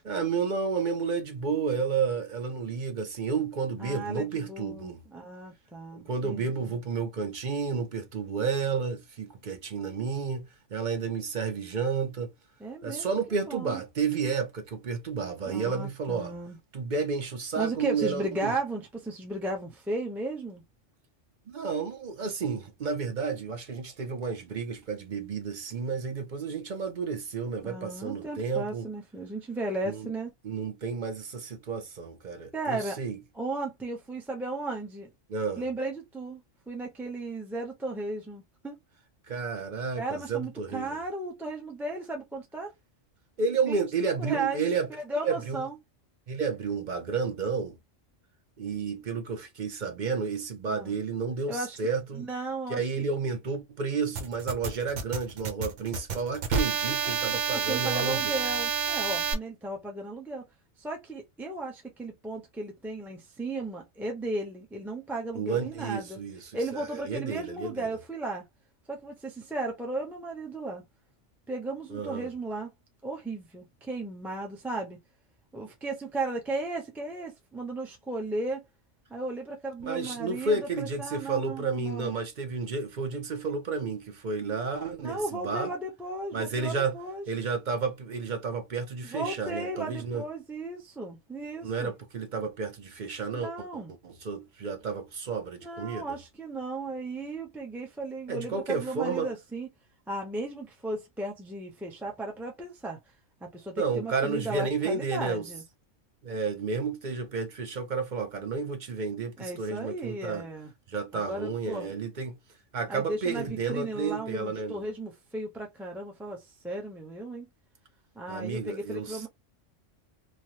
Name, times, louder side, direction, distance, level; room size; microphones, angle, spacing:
voice 1, 0.0-5.0 5.9-12.3 12.8-16.3 16.7-18.5 21.5-28.9 29.8-30.1 30.4-33.2 35.3-35.6 39.3-41.0 43.4-44.9 45.2-45.6 46.3-47.8 48.6-52.3 52.7-58.5 65.3-67.9 71.9-72.3 79.8-85.7 86.3-86.9 87.3-90.2 91.6-93.7 94.0-96.2 98.3-99.3 103.8-105.5 106.2-110.5 110.9-112.4 112.7-114.8 118.3-119.3, right 5 dB, 50° right, 0.7 m, -31 dB
voice 2, 3.8-6.8 12.6-13.2 13.5-13.8 15.5-16.6 17.6-20.6 27.6-30.3 32.5-33.0 33.3-35.1 35.6-38.8 40.0-42.7 43.7-44.6 44.9-45.8 50.6-51.0 51.5-51.8 52.1-53.0 56.9-60.5 60.8-66.2 66.5-68.4 68.9-70.8 71.5-72.7 73.0-75.0 75.5-78.6 79.1-82.1 85.0-87.3 89.1-91.9 93.3-93.9 95.6-99.7 100.1-103.0 103.4-105.6 109.4-110.7 111.1-111.9 112.9-117.5 118.2-119.3, right 2 dB, ahead, 0.5 m, -35 dB
sound 1, 54.2-59.3, right 6 dB, 75° right, 1.0 m, -29 dB
3.2 x 2.3 x 2.7 m
omnidirectional pair, 1.3 m